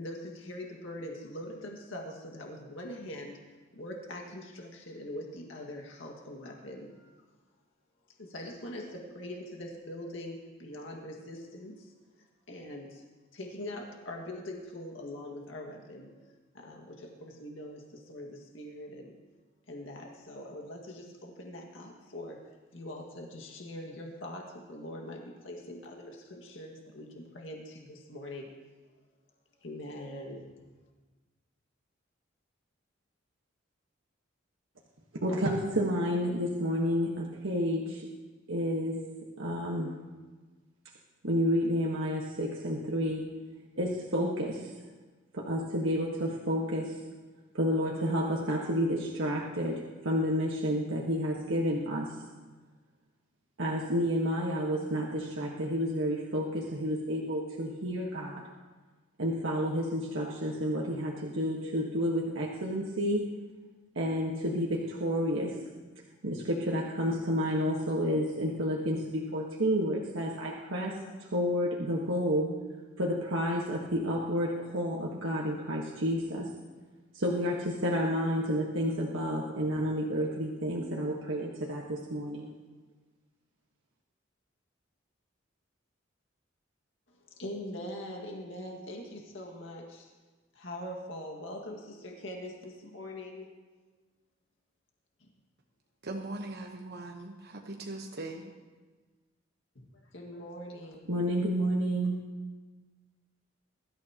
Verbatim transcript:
Those who carried the burdens loaded themselves so that with one hand worked at construction and with the other held a weapon. And so I just want us to pray into this building beyond resistance and taking up our building tool along with our weapon, um, which of course we know is the sword of the Spirit and, and that. So I would love to just open that up for you all to just share your thoughts, what the Lord might be placing other scriptures that we can pray into this morning. Amen. What comes to mind this morning, a page, is um, when you read Nehemiah six and three, is focus, for us to be able to focus, for the Lord to help us not to be distracted from the mission that He has given us. As Nehemiah was not distracted, he was very focused, and he was able to hear God and follow His instructions and what he had to do, to do it with excellency and to be victorious. And the scripture that comes to mind also is in Philippians three fourteen, where it says, I press toward the goal for the prize of the upward call of God in Christ Jesus. So we are to set our minds on the things above and not on the earthly things, and I will pray into that this morning. Amen, amen. Thank you so much. Powerful. Welcome, Sister Candace, this morning. Good morning, everyone. Happy Tuesday. Good morning. Morning, good morning.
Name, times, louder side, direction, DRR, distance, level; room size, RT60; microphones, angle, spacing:
voice 1, 0.0-3.4 3.7-7.1 8.2-11.9 12.5-13.0 13.3-19.2 19.7-22.4 22.7-28.5 29.6-30.5 87.2-90.1 90.5-93.5 95.2-95.3 99.8-101.0, left 1 dB, 80° left, 0 dB, 1.9 m, -43 dB
voice 2, 35.2-38.0 38.5-39.0 39.4-40.0 41.2-43.2 43.8-44.7 45.3-47.0 47.5-52.1 53.6-58.4 59.2-63.2 63.9-65.6 66.2-71.0 71.3-72.5 73.0-76.5 77.1-82.5 101.1-102.2, equal, 90° right, -2 dB, 1.5 m, -30 dB
voice 3, 96.0-98.5, right 2 dB, 55° right, 1 dB, 1.1 m, -40 dB
22.5 x 13.5 x 2.9 m, 1.3 s
head